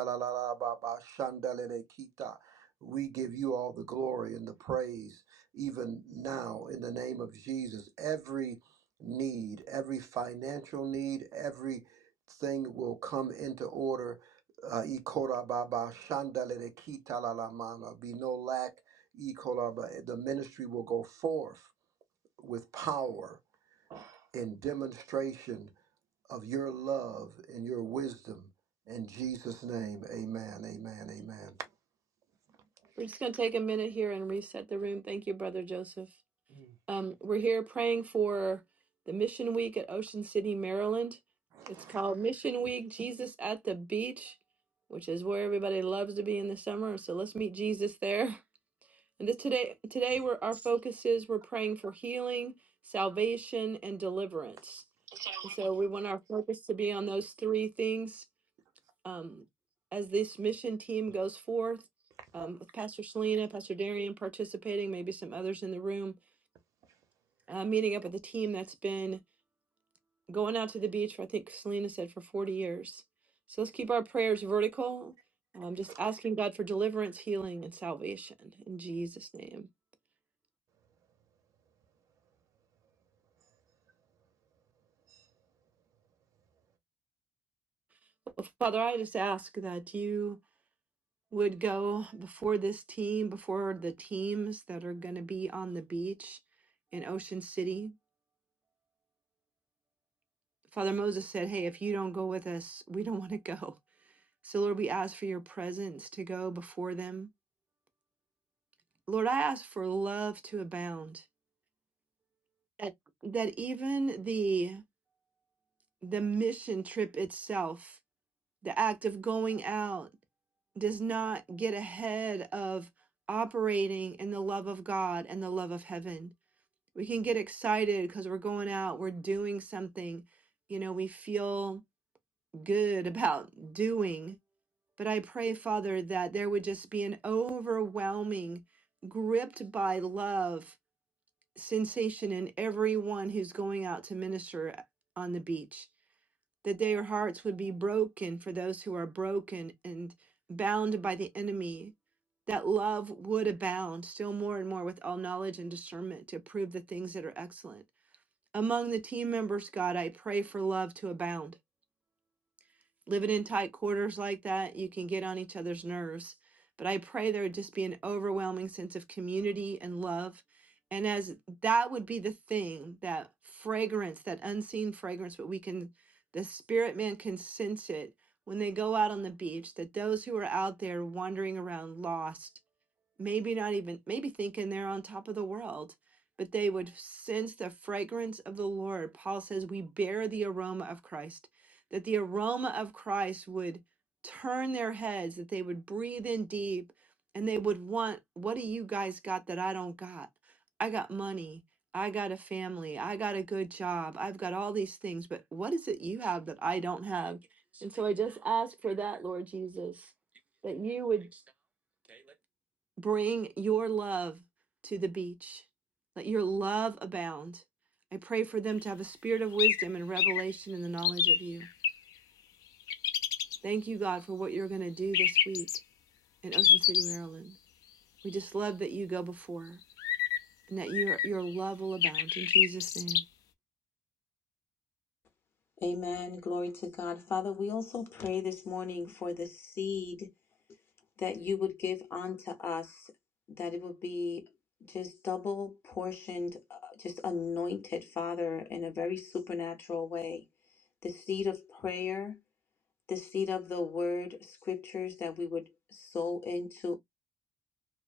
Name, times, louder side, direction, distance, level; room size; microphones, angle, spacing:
voice 1, 0.0-8.6 9.0-12.0 12.3-18.7 19.1-21.7 22.4-23.4 23.9-25.7 26.3-28.5 28.9-31.6 36.5-36.7 41.5-42.0 55.1-55.7, right 8 dB, 60° right, 0.6 m, -36 dB
voice 2, 33.0-36.1 36.9-38.6 39.1-41.2 41.7-44.3 44.9-48.4 49.2-52.6 52.9-54.8 55.6-58.2 59.0-59.4 59.9-61.8 62.3-66.1 67.5-69.2 70.3-73.0 73.6-75.1 75.5-79.7 88.4-90.4 91.3-96.4 96.9-97.9 100.7-103.7 104.4-107.3 109.1-111.2 112.8-112.9 113.2-114.8 116.0-118.0 118.6-120.1 120.8-122.9 123.3-126.3 127.0-130.2 130.7-131.8 132.5-134.4 135.0-138.6 139.0-140.7 141.6-144.8 145.2-145.9 146.6-150.1 150.5-151.9 152.5-157.8 158.5-161.5 163.1-166.3 166.8-170.4 170.9-175.9 176.3-178.1 178.5-182.5 183.2-185.9 186.4-191.4 191.9-193.8 194.2-196.9 197.3-200.3 200.8-201.6 201.9-207.4 207.7-210.1 210.6-211.4 212.1-212.2 213.0-214.4 214.8-215.6 216.2-217.6 218.1-221.7 223.6-225.7 226.4-227.6 228.2-229.8 230.7-233.2, right 5 dB, 25° right, 0.4 m, -34 dB
sound 1, 219.6-219.8 220.2-220.4 221.0-221.9 222.9-223.6 225.1-225.8 226.5-227.2 230.0-230.4 230.9-231.5 232.0-233.2, left 9 dB, 70° left, 0.4 m, -26 dB
voice 3, 235.8-240.3 241.2-243.1 243.5-244.5 244.9-250.4 251.0-252.4 253.1-257.0, left 5 dB, 40° left, 0.7 m, -35 dB
2.6 x 2.1 x 2.4 m
cardioid pair, 160°, 6 cm